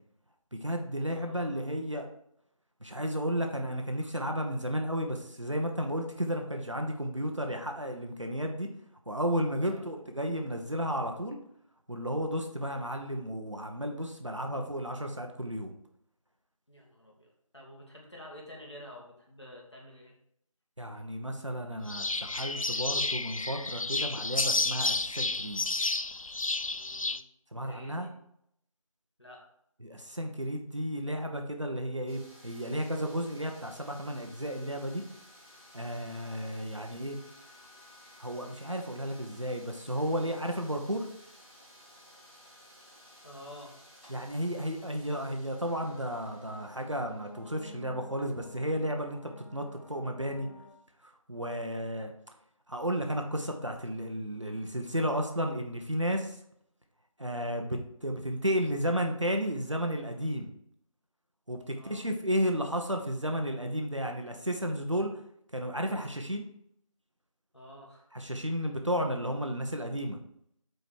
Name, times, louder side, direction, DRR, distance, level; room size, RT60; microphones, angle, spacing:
voice 1, 0.5-2.0 2.8-8.7 9.1-11.4 11.9-15.7 20.8-25.6 27.5-28.1 29.8-35.0 35.7-37.2 38.2-41.1 44.1-50.5 51.0-52.1 52.7-56.4 57.2-60.5 61.5-65.1 65.5-66.4 68.1-70.2, equal, 55° right, 3 dB, 1.1 m, -33 dB
voice 2, 1.1-1.5 9.6-9.9 16.7-20.2 26.7-27.2 27.6-28.1 29.2-29.4 43.2-43.7 61.7-62.1 67.5-68.1, left 1 dB, 50° left, -2 dB, 2.3 m, -49 dB
sound 1, 21.9-27.2, left 3 dB, 70° left, 0.5 m, -31 dB
sound 2, 32.1-47.8, equal, 25° right, 2.7 m, -56 dB
sound 3, 45.7-50.7, left 2 dB, 90° left, 2.4 m, -51 dB
7.8 x 4.6 x 4.6 m, 0.72 s
figure-of-eight pair, 180°, 18 cm